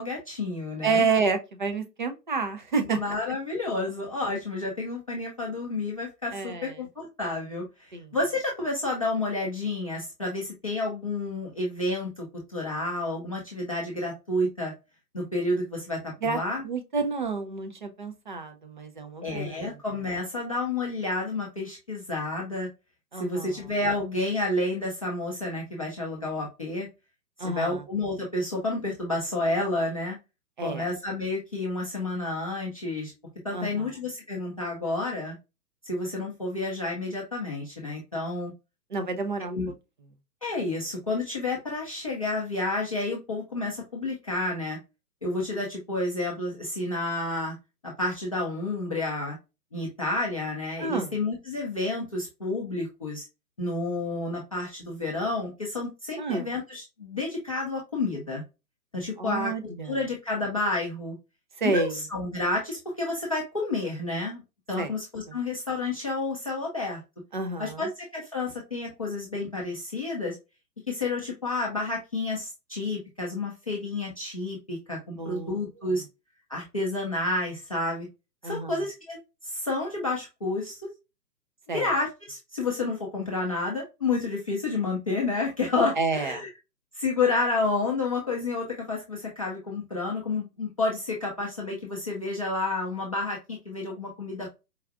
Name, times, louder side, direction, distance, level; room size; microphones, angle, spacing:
voice 1, 0.0-1.1 3.0-14.7 15.1-16.6 19.2-22.7 23.1-26.9 27.4-30.2 30.6-33.1 33.4-35.4 35.8-38.5 39.4-39.7 40.4-44.8 45.2-47.5 47.8-49.4 49.7-53.3 53.6-58.4 58.9-59.5 59.8-61.1 61.6-64.4 64.7-67.0 67.6-70.4 70.9-76.0 76.5-78.1 78.4-80.8 81.7-86.5 86.9-94.5, left 2 dB, 25° left, 0.5 m, -30 dB
voice 2, 0.8-3.0 6.3-6.7 7.9-8.2 16.2-19.8 23.1-23.6 27.4-27.8 30.6-30.9 33.5-33.9 38.9-39.6 50.8-51.1 56.2-56.5 59.2-59.9 61.6-62.0 64.8-64.9 65.3-65.4 67.3-67.9 75.2-75.6 75.9-76.0 78.4-78.7 81.7-81.8 86.0-86.4, right 4 dB, 30° right, 0.5 m, -29 dB
4.7 x 2.3 x 2.3 m
figure-of-eight pair, 130°, 49 cm